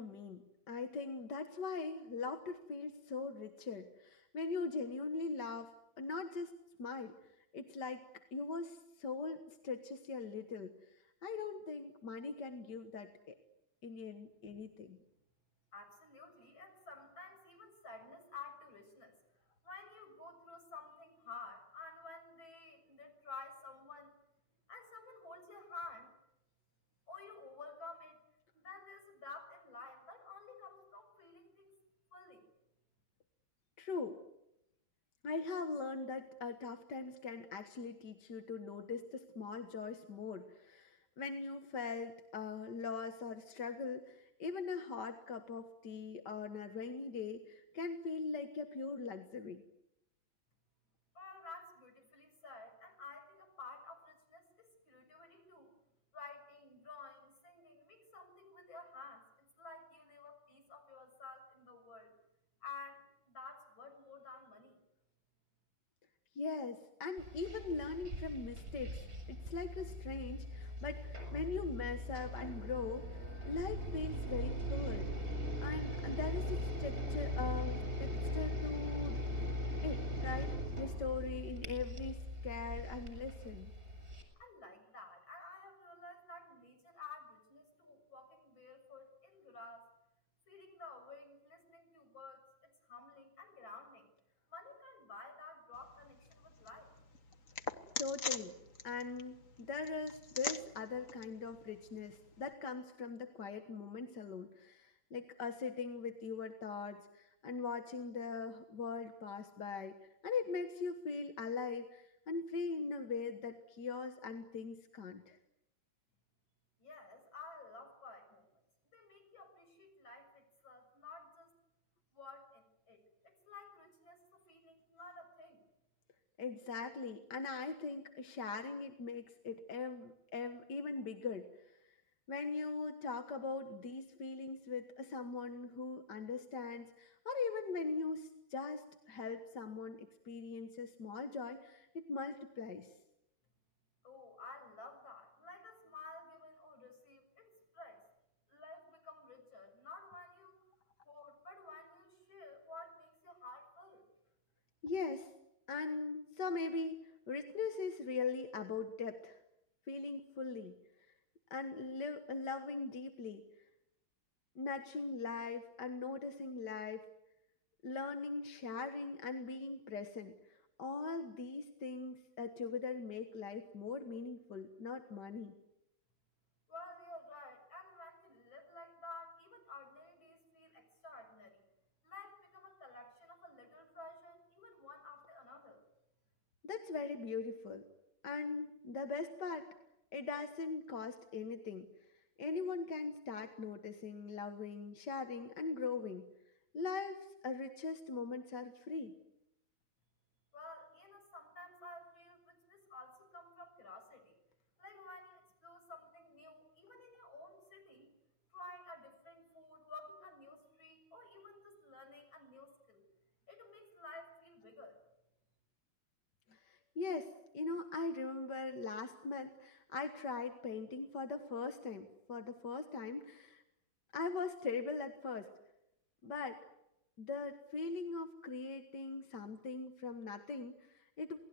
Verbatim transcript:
mean. I think that's why laughter feels so richer. When you genuinely laugh, not just smile, it's like your soul stretches a little. I don't think money can give that in in anything. Absolutely, and sometimes even sadness add to richness. When you go through something hard, and when they they try someone, and someone holds your hand, or you overcome it, then there's a depth in life that only comes from feeling things fully. True. I have learned that uh, tough times can actually teach you to notice the small joys more. When you felt uh, loss or struggle, even a hot cup of tea on a rainy day can feel like a pure luxury. Well, that's beautifully said, and I think a part of richness is creativity too. Writing, drawing, singing, make something with your hands. It's like you leave a piece of yourself in the world, and that's worth more than money. Yes, and even learning from mistakes. It's like a strange, but when you mess up and grow, life feels very full. And there is a texture, uh, texture to it, right? The story in every scare and lesson. I like that, and I have realized that nature adds richness to walking barefoot in grass, feeling the wind, listening to birds. It's humbling and grounding. Money can't buy that raw connection with life. Totally. And there is this other kind of richness that comes from the quiet moments alone, like uh, sitting with your thoughts and watching the world pass by. And it makes you feel alive and free in a way that chaos and things can't. Yes, I love quiet moments. They make you appreciate life itself, not just what in it. It's like richness is a feeling, not a thing. Exactly. And I think sharing it makes it ev- ev- even bigger. When you talk about these feelings with someone who understands, or even when you s- just help someone experience a small joy, it multiplies. Oh, I love that. Like a smile given or received, it spreads. Life becomes richer, not when you hoard, but when you share what makes your heart full. Yes, and so maybe richness is really about depth, feeling fully, and live, loving deeply, nurturing life and noticing life, learning, sharing, and being present. All these things uh, together make life more meaningful, not money. Well, you're right. And when you live like that, even ordinary days feel extraordinary. Life becomes a collection of a little treasure, even one after another. That's very beautiful. And the best part, it doesn't cost anything. Anyone can start noticing, loving, sharing, and growing. Life's richest moments are free. Well, you know, sometimes I feel richness also comes from curiosity. Like when you explore something new, even in your own city, trying a different food, walking a new street, or even just learning a new skill. It makes life feel bigger. Yes, you know, I remember last month I tried painting for the first time. For the first time, I was terrible at first, but the feeling of creating something from nothing, it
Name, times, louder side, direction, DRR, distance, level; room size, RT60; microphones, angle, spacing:
voice 1, 0.0-7.2 7.5-8.0 8.3-13.4 13.8-15.0 33.8-34.2 35.2-49.6 66.4-75.1 75.6-79.2 79.8-83.7 98.0-98.5 98.8-110.0 110.2-115.4 126.4-131.8 132.3-142.9 154.8-155.3 155.7-159.4 159.9-160.8 161.5-163.4 164.6-167.0 167.8-175.5 186.6-187.8 188.2-189.7 190.1-191.9 192.4-196.3 196.7-199.1 216.5-223.6 224.1-225.5 226.2-226.6 227.2-231.4, left 4 dB, 60° left, 6 dB, 2.0 m, -41 dB
voice 2, 15.7-19.2 19.6-24.1 24.7-26.1 27.1-28.2 28.5-31.8 32.1-32.4 51.1-55.7 56.1-62.1 62.6-64.8 84.4-89.9 90.5-94.1 94.5-96.9 116.8-118.5 118.9-121.5 122.1-125.6 144.0-148.0 148.5-150.6 151.1-154.0 176.7-181.6 182.0-185.8 200.5-204.4 204.8-208.1 208.5-213.0 213.5-215.0, left 3 dB, 80° left, 5 dB, 7.5 m, -53 dB
sound 1, 67.2-84.2, equal, 30° right, 7.4 m, -40 dB
sound 2, 95.7-102.5, left 5 dB, 45° left, 1.7 m, -45 dB
28.0 x 19.5 x 9.7 m, 0.86 s
omnidirectional pair, 2.1 m